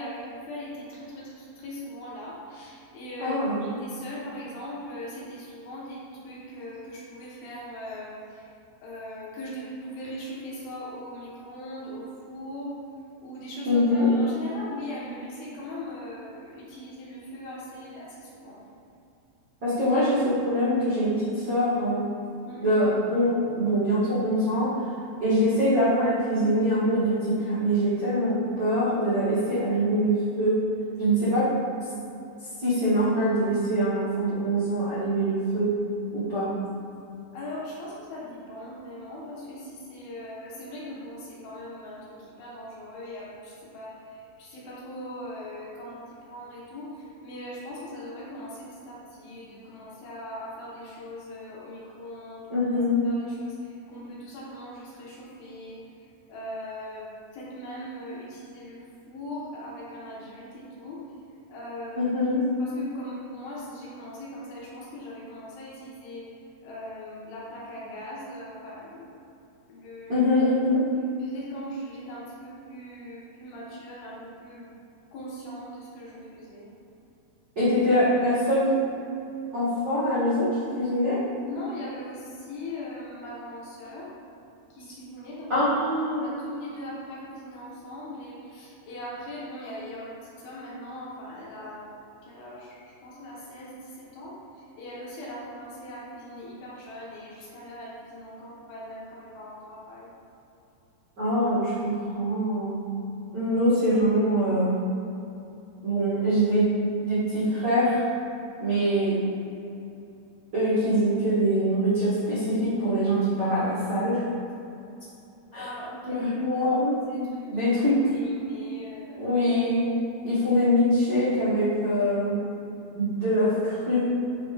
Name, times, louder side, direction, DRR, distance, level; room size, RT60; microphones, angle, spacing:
voice 1, 0.0-8.4 8.8-12.7 13.2-18.6 22.5-22.8 37.3-47.0 47.2-52.5 53.0-53.6 53.9-55.8 56.3-57.1 57.3-58.8 59.1-61.0 61.5-62.1 62.6-66.3 66.6-69.2 69.7-70.2 71.2-74.7 75.1-76.7 81.4-84.1 84.7-85.6 86.1-91.9 92.3-94.4 94.8-100.1 115.5-116.8 117.1-117.8 118.1-119.3, left 1 dB, 70° left, -6 dB, 2.7 m, -40 dB
voice 2, 3.2-3.7 13.7-14.1 19.6-22.1 22.6-24.7 25.2-30.6 31.0-31.5 32.6-35.7 36.1-36.5 52.5-52.9 61.9-62.4 70.1-70.8 77.5-78.7 79.5-80.5 80.7-81.2 85.5-86.3 101.2-102.9 103.3-104.8 105.8-106.7 107.0-108.1 108.6-109.2 110.5-114.2 115.5-115.7 116.1-118.0 119.2-119.9 120.2-122.4 122.9-124.0, equal, 70° right, -13 dB, 1.0 m, -24 dB
8.6 x 3.3 x 3.3 m, 2.8 s
omnidirectional pair, 4.7 m